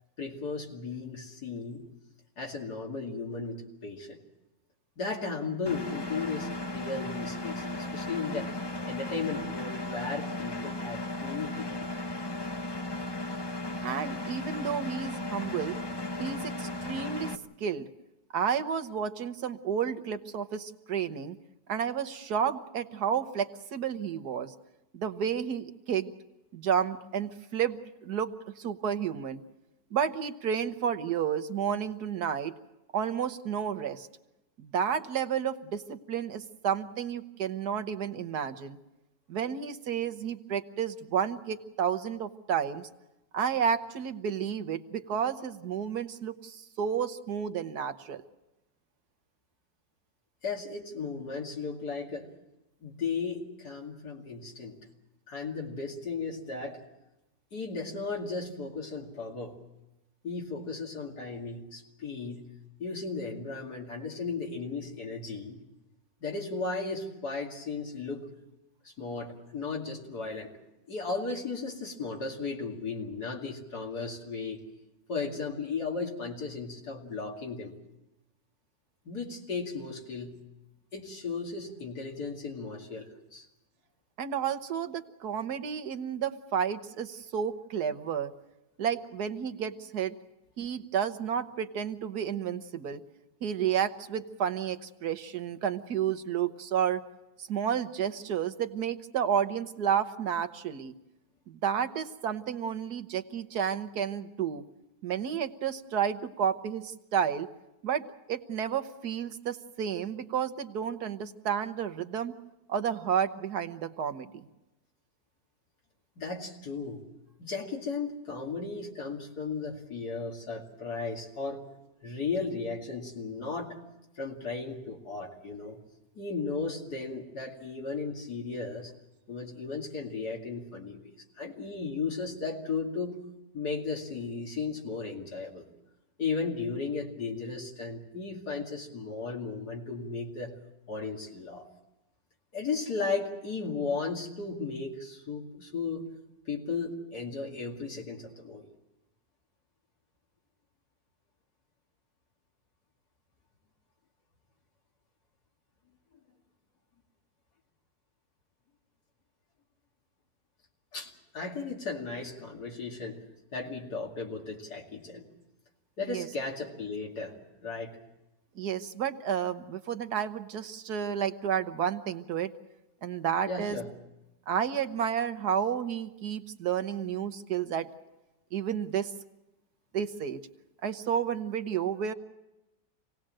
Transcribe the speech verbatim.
prefers being seen as a normal human with patience. That humble thinking is real these days, especially in the entertainment world where people are too demanding. And even though he is humble, he is extremely skilled. I was watching some old clips of his training and I was shocked at how flexible he was. The way he kicked, jumped, and flipped looked superhuman. But he trained for years, morning to night, almost no rest. That level of discipline is something you cannot even imagine. When he says he practiced one kick thousands of times, I actually believe it because his movements look so smooth and natural. Yes, its movements look like uh, they come from instinct. And the best thing is that he does not just focus on power. He focuses on timing, speed, using the environment, understanding the enemy's energy. That is why his fight scenes look smart, not just violent. He always uses the smartest way to win, not the strongest way. For example, he always punches instead of blocking them, which takes more skill. It shows his intelligence in martial arts. And also, the comedy in the fights is so clever. Like when he gets hit, he does not pretend to be invincible. He reacts with funny expression, confused looks, or small gestures that makes the audience laugh naturally. That is something only Jackie Chan can do. Many actors try to copy his style, but it never feels the same because they don't understand the rhythm or the heart behind the comedy. That's true. Jackie Chan comedy comes from the fear, surprise, or real reactions, not from trying too hard, you know. He knows then that even in serious moments, events can react in funny ways. And he uses that truth to make the se- scenes more enjoyable. Even during a dangerous stunt, he finds a small moment to make the audience laugh. It is like he wants to make so, so people enjoy every seconds of the movie. I think it's a nice conversation that we talked about the Jackie Chan. Let us Yes. catch up later, right? Yes, but uh, before that, I would just uh, like to add one thing to it, and that Yeah, is sure. I admire how he keeps learning new skills at even this this age. I saw one video where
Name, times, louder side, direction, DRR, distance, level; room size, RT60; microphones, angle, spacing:
voice 1, 0.2-1.8 2.4-4.2 5.0-8.5 8.9-11.7 50.4-52.3 52.8-54.8 55.3-56.8 57.5-59.6 60.2-62.5 62.8-65.6 66.2-68.2 68.8-70.5 70.9-74.6 75.1-77.7 79.0-80.4 80.9-83.4 116.2-117.0 117.4-121.6 122.0-123.8 124.2-125.8 126.1-128.9 129.3-133.2 133.5-135.7 136.2-140.6 140.9-141.6 142.5-146.0 146.5-148.7 160.9-163.2 163.5-165.2 166.0-167.4 167.6-168.0 173.5-173.9, left 4 dB, 85° left, -1 dB, 3.0 m, -35 dB
Engine, 5.7-17.4, left 2 dB, 25° left, 0.6 m, -36 dB
voice 2, 13.8-15.8 16.2-17.9 18.3-21.4 21.7-24.5 24.9-26.1 26.5-29.4 29.9-32.5 32.9-34.1 34.6-38.8 39.3-42.9 43.3-48.2 84.2-88.3 88.8-90.1 90.6-93.0 93.4-97.0 97.4-100.9 101.5-104.6 105.0-107.5 107.8-112.4 112.7-114.5 166.0-166.3 168.5-172.5 173.0-173.8 174.5-177.9 178.5-179.1 179.9-180.4 180.8-182.1, right 8 dB, 90° right, 9 dB, 1.6 m, -31 dB
26.5 x 18.5 x 7.6 m, 0.96 s
omnidirectional pair, 1.7 m